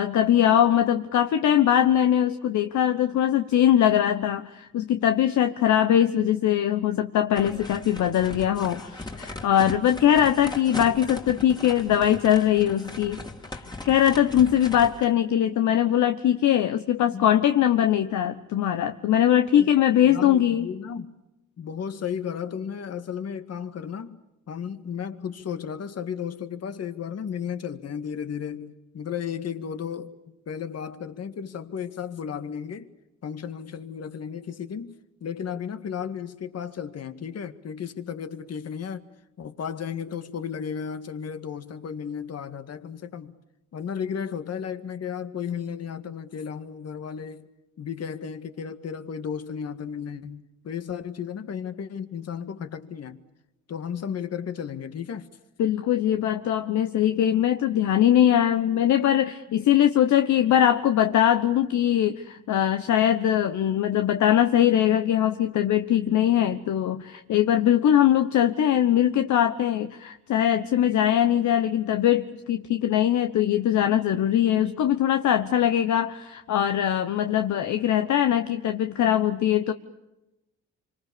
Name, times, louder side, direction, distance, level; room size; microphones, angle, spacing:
voice 1, 0.0-13.2 13.5-20.7 55.6-79.7, left 10 dB, 70° left, 1.2 m, -21 dB
sound 1, 7.3-15.1, left 2 dB, 15° left, 2.6 m, -38 dB
voice 2, 20.0-21.2 21.6-24.2 24.5-32.9 33.2-34.9 35.2-39.0 39.4-43.4 43.7-47.5 47.8-53.2 53.7-55.3, left 7 dB, 55° left, 1.9 m, -34 dB
26.5 x 25.0 x 7.0 m
cardioid pair, 90°, 30 cm